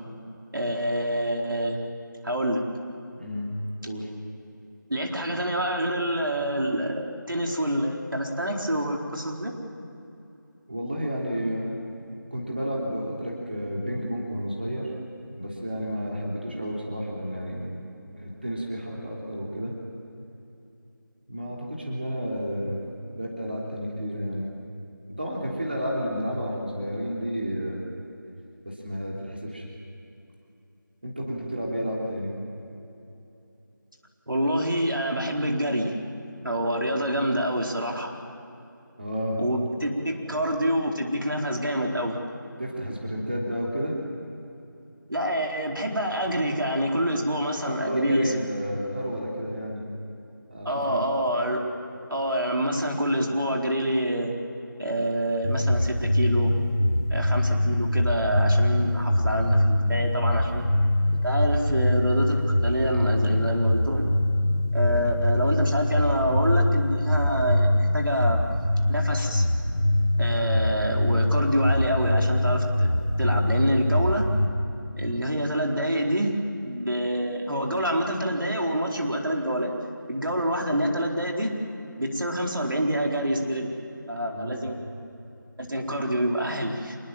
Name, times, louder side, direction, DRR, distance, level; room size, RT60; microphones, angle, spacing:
voice 1, 0.5-1.8 2.2-2.6 4.9-9.5 34.3-35.9 36.4-38.1 39.4-42.2 45.1-48.3 50.6-51.6 52.1-54.3 54.8-56.5 57.1-60.7 61.2-64.1 64.7-68.4 68.9-69.4 70.2-72.9 73.2-74.3 75.0-76.4 76.6-79.7 80.1-81.6 82.0-83.7 84.1-84.8 85.6-87.0, equal, 75° right, 0 dB, 4.4 m, -27 dB
voice 2, 3.2-3.5 3.8-4.1 10.7-11.7 12.3-14.9 15.4-17.7 18.1-19.7 21.3-22.8 23.1-24.5 25.2-27.8 28.6-29.6 31.0-32.3 39.0-39.4 42.6-43.9 47.6-49.8 50.5-51.0 64.8-65.0 84.3-84.7, equal, 30° right, -3 dB, 3.5 m, -31 dB
sound 1, 55.4-74.5, left 1 dB, 40° left, 2.7 m, -23 dB
27.0 x 21.0 x 7.6 m, 2.8 s
figure-of-eight pair, 180°, 11 cm